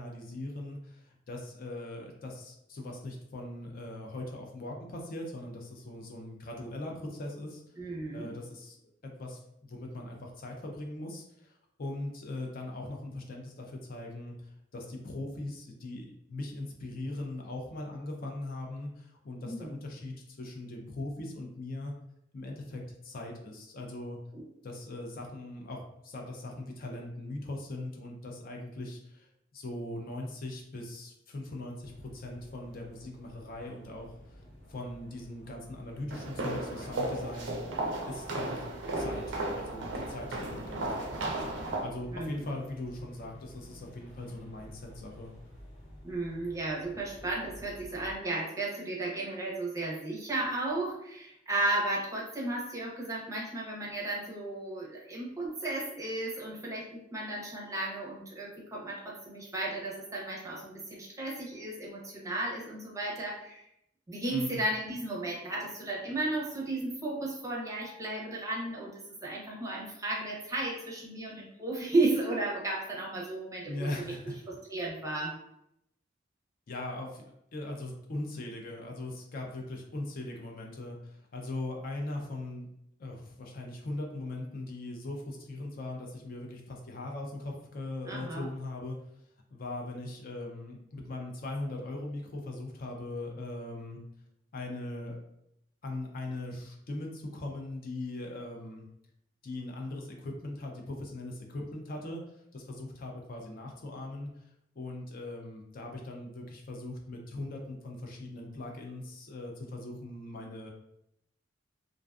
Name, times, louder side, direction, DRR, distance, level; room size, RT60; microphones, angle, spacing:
voice 1, 0.0-7.6 8.1-8.8 9.0-21.9 22.3-24.2 24.6-34.4 34.7-37.6 38.0-38.6 38.9-45.3 64.3-64.6 73.7-74.4 76.7-77.2 77.5-82.7 83.0-89.0 89.5-94.0 94.5-95.2 95.8-98.8 99.4-102.2 102.5-104.3 104.8-110.7, left 2 dB, 50° left, 1 dB, 0.4 m, -40 dB
voice 2, 7.8-8.3 19.4-19.7 24.3-24.4 42.1-42.5 46.0-63.7 64.1-68.9 69.2-73.9 74.5-75.4 88.1-88.5, right 2 dB, 15° right, -3 dB, 0.6 m, -34 dB
sound 1, 31.8-48.2, equal, 80° left, 0.9 m, -52 dB
sound 2, 36.1-41.9, right 2 dB, 85° right, 0.4 m, -35 dB
2.5 x 2.3 x 2.3 m, 0.78 s
head